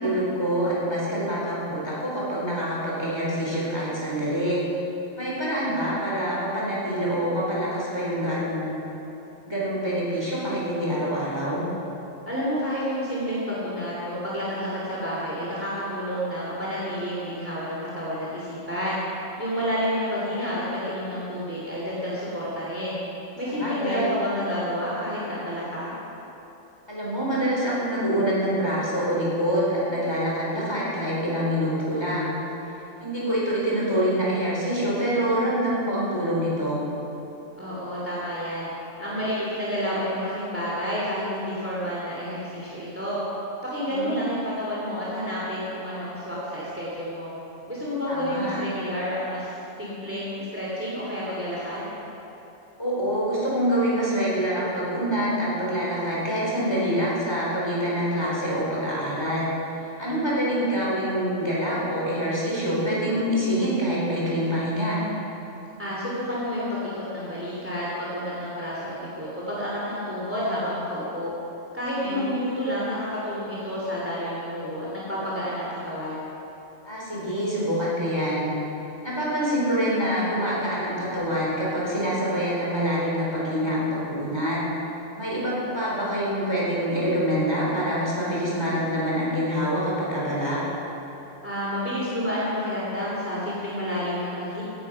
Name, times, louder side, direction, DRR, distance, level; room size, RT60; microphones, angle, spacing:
voice 1, 0.0-4.6 5.2-8.7 9.4-11.7 23.5-24.1 26.9-32.4 33.0-36.8 43.9-44.1 48.1-48.6 52.8-59.5 60.0-65.0 72.0-72.3 76.8-78.5 79.0-84.6 85.2-90.6, equal, 20° left, -7 dB, 4.5 m, -26 dB
voice 2, 12.3-19.0 19.4-23.0 23.4-25.9 37.6-38.7 39.0-43.2 43.6-47.4 47.7-51.9 65.8-71.3 71.7-76.3 91.4-94.6, equal, 10° right, -7 dB, 2.8 m, -29 dB
16.5 x 11.5 x 5.7 m, 3.0 s
omnidirectional pair, 1.2 m